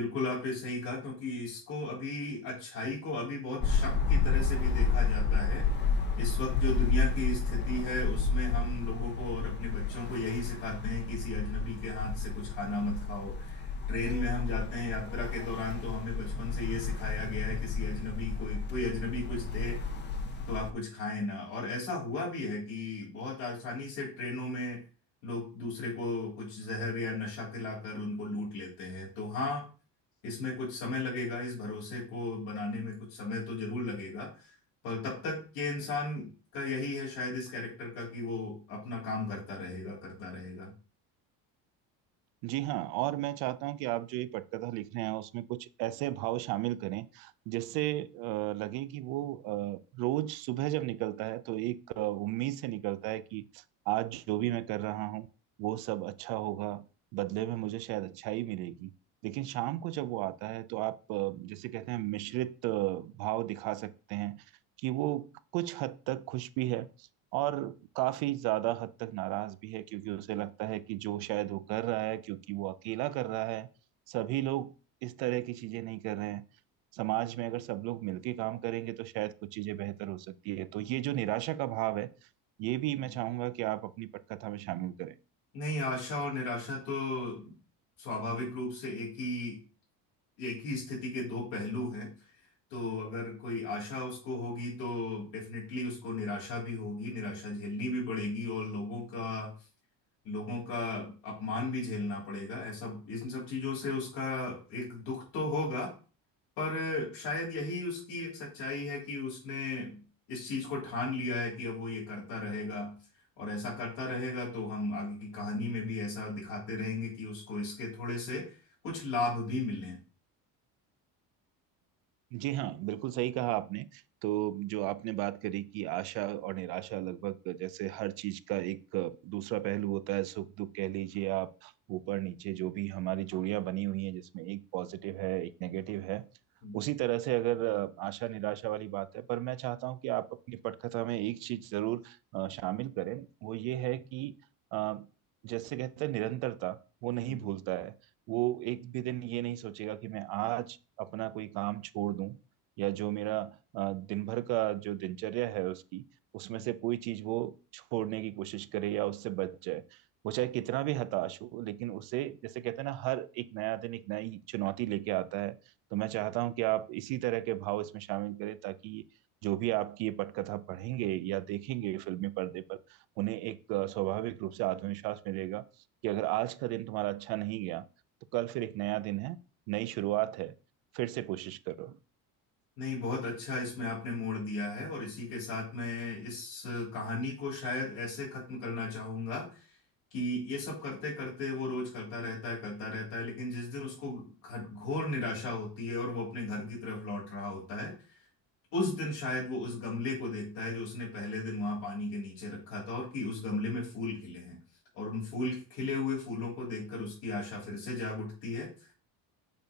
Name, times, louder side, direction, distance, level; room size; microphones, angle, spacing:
voice 1, 0.0-5.9 6.1-19.8 20.5-24.8 25.2-29.7 30.2-34.5 34.8-40.7 85.5-87.6 88.0-89.6 90.4-92.1 92.7-99.5 100.2-105.9 106.6-110.0 110.3-112.9 113.4-118.6 118.8-120.0 136.6-136.9 147.3-147.4 156.5-156.6 182.8-189.7 190.1-197.9 198.7-204.6 204.9-208.9, left 2 dB, 80° left, 3.4 m, -35 dB
sound 1, 3.6-20.7, left 4 dB, 30° left, 0.8 m, -31 dB
voice 2, 42.4-55.3 55.6-56.9 57.1-58.9 59.2-64.4 64.8-65.3 65.5-73.7 74.1-74.7 75.0-76.4 76.9-82.1 82.6-85.1 122.3-136.3 136.7-144.3 144.7-145.1 145.4-148.0 148.3-152.4 152.8-156.0 156.3-160.0 160.2-165.6 165.9-169.0 169.4-172.8 173.2-175.6 176.0-177.8 178.3-179.4 179.7-180.5 180.9-182.0, right 16 dB, 75° right, 0.6 m, -34 dB
6.9 x 2.7 x 5.2 m
cardioid pair, 135°, 38 cm